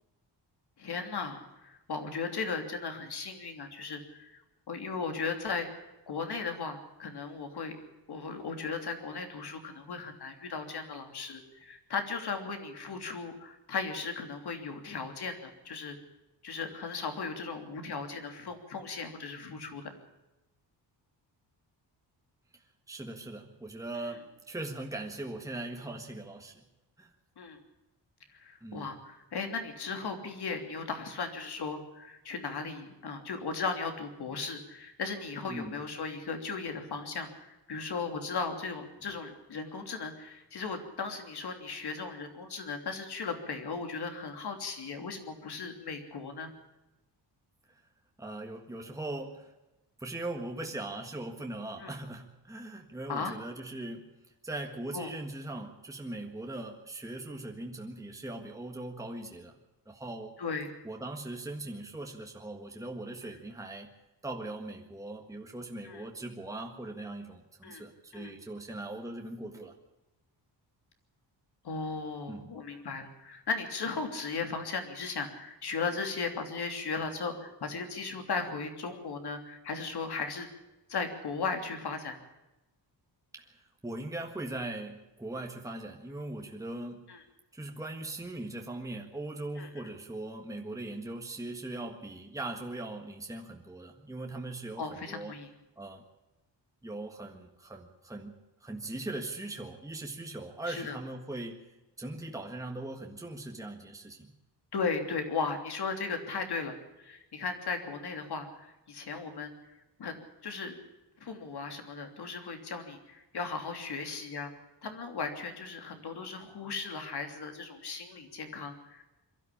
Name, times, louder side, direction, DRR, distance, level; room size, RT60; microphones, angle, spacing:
voice 1, 0.8-4.4 4.7-5.7 6.1-7.7 8.1-16.0 16.4-19.8 24.0-24.2 27.4-27.6 28.3-46.5 51.8-51.9 53.1-53.4 54.9-55.1 60.4-60.7 65.8-66.1 67.6-67.8 68.1-68.3 71.6-80.5 80.9-82.2 87.1-87.2 89.6-89.9 94.8-95.5 100.7-100.9 104.7-109.5 110.0-110.7 111.2-114.5 114.8-119.0, left 4 dB, 60° left, 5 dB, 3.2 m, -36 dB
voice 2, 22.5-26.6 27.0-27.1 28.6-28.9 35.5-35.8 47.7-47.8 48.2-49.5 50.0-54.1 54.4-59.6 59.9-60.4 60.8-63.9 64.2-69.7 72.3-72.5 83.3-87.1 87.5-95.4 95.8-96.1 96.8-101.7 102.0-104.3, right 2 dB, 5° right, 2 dB, 1.6 m, -40 dB
23.0 x 13.5 x 8.6 m, 1.0 s
wide cardioid pair, 140°, 43 cm